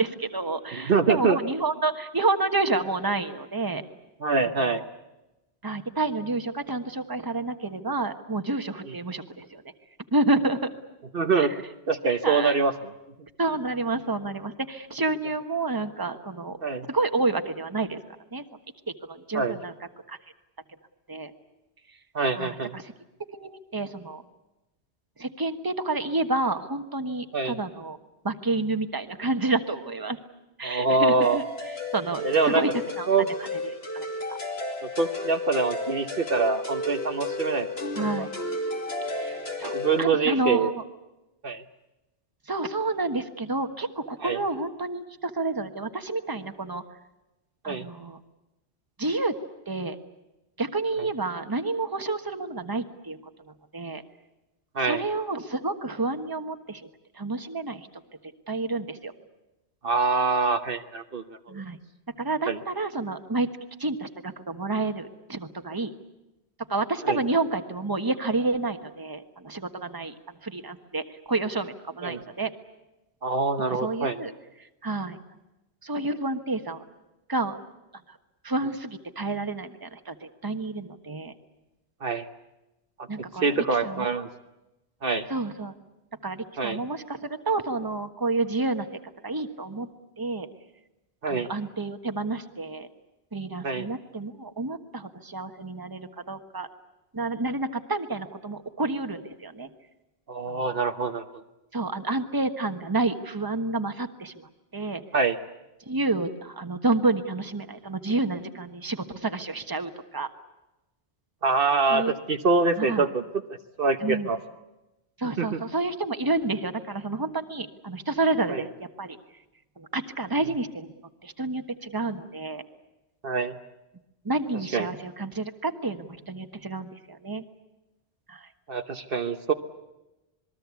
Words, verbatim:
ですけど、でももう日本の日本の住所はもうないので、はいはい。あの、はい、で、タイの住所がちゃんと紹介されなければ、もう住所不定無職ですよね。確かにそうなりますね。そうなります、そうなります。で、収入もなんか、その、はい、すごい多いわけではないですからね。その生きていくのに十分な額稼ぐだけなので、はいはいはい。だから世間的に見て、その、世間体とかで言えば、本当にただの負け犬みたいな感じだと思います。その、すごいたくさんお金稼いでる人からそこやっぱでも気にしてたら本当に楽しめないですよね。はい、自分の人生。そうそうなんですけど、結構ここも本当に人それぞれで、はい、私みたいなこの、あの、はい、自由って逆に言えば何も保証するものがないっていうことなので、はい、それをすごく不安に思ってしまって楽しめない人って絶対いるんですよ。ああ、はい、なるほどなるほど。はい、だからだったらその毎月きちんとした額がもらえる仕事がいいとか、私多分日本帰ってももう家借りれないので。仕事がない、あのフリーランスで雇用証明とかもないので、ああ、なるほど。そういう、はい、はい、そういう不安定さがあの不安すぎて耐えられないみたいな人は絶対にいるので、はい。なんかこう、とかはいっぱいあるんです。はい。そうそう。だからリキさんももしかすると、はい、そのこういう自由な生活がいいと思って、はい、安定を手放してフリーランスになっても、はい、思ったほど幸せになれるかどうか。な, なれなかったみたいなことも起こりうるんですよね。ああ、なるほどなるほど。そう、あの安定感がない不安が勝ってしまって、はい、自由をあの存分に楽しめない、その自由な時間に仕事探しをしちゃうとか。ああ、私理想ですね。ちょっとちょっとそうな気がします。うん、そうそうそう、そういう人もいるんですよ。だからその本当にあの人それぞれでやっぱり、はい、価値観大事にしてるのって人によって違うので。はい。何に幸せを感じるかっていうのも人によって違うんですよね。はい、あ、確かにそう。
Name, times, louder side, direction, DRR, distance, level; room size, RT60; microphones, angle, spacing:
voice 1, 0.0-3.8 4.4-4.8 5.6-9.6 10.1-10.7 11.4-11.5 12.2-12.5 13.4-16.6 16.9-18.0 18.3-18.4 19.0-19.7 20.1-20.2 21.1-21.3 22.3-22.9 23.3-24.2 25.2-28.0 28.2-30.2 30.6-31.5 31.9-32.7 33.0-33.1 33.4-34.4 38.0-38.3 39.1-39.7 40.0-40.8 42.5-46.8 47.6-48.2 49.0-49.3 49.7-50.0 50.6-53.2 53.7-54.0 54.8-56.9 57.1-57.9 58.5-59.1 61.5-61.8 62.2-63.5 63.8-65.9 66.7-72.5 73.7-74.3 74.6-75.2 75.8-76.8 77.3-77.6 78.1-78.2 78.4-81.3 83.1-83.5 83.8-84.0 85.3-85.7 86.2-89.9 90.2-90.5 91.3-92.9 93.3-96.7 97.1-99.7 100.5-100.8 101.7-105.0 105.9-110.3 111.9-112.1 112.8-113.1 114.0-114.3 115.2-119.2 119.8-120.9 121.2-122.6 124.2-127.4 128.3-128.5, right 2 dB, 20° right, 8 dB, 1.3 m, -29 dB
voice 2, 0.7-1.4 4.2-4.8 11.1-11.5 11.9-12.7 16.6-16.9 19.3-19.6 22.1-22.8 27.3-27.6 30.6-31.4 32.2-32.6 33.1-33.3 34.8-38.3 39.7-40.7 41.4-41.6 44.2-44.4 47.7-47.9 54.7-55.0 59.8-61.6 62.5-62.6 67.0-67.2 72.0-72.2 73.2-74.2 82.0-82.3 83.4-84.3 85.0-85.3 86.6-86.8 91.2-91.5 93.6-93.9 100.3-101.2 105.1-105.4 111.4-113.2 113.8-114.4 115.4-115.6 118.5-118.6 123.2-123.6 124.7-124.9 128.7-129.5, right 4 dB, 60° right, 7 dB, 1.2 m, -25 dB
sound 1, 31.2-40.0, left 2 dB, 70° left, 2.9 m, -33 dB
27.0 x 21.5 x 8.3 m, 0.98 s
omnidirectional pair, 1.1 m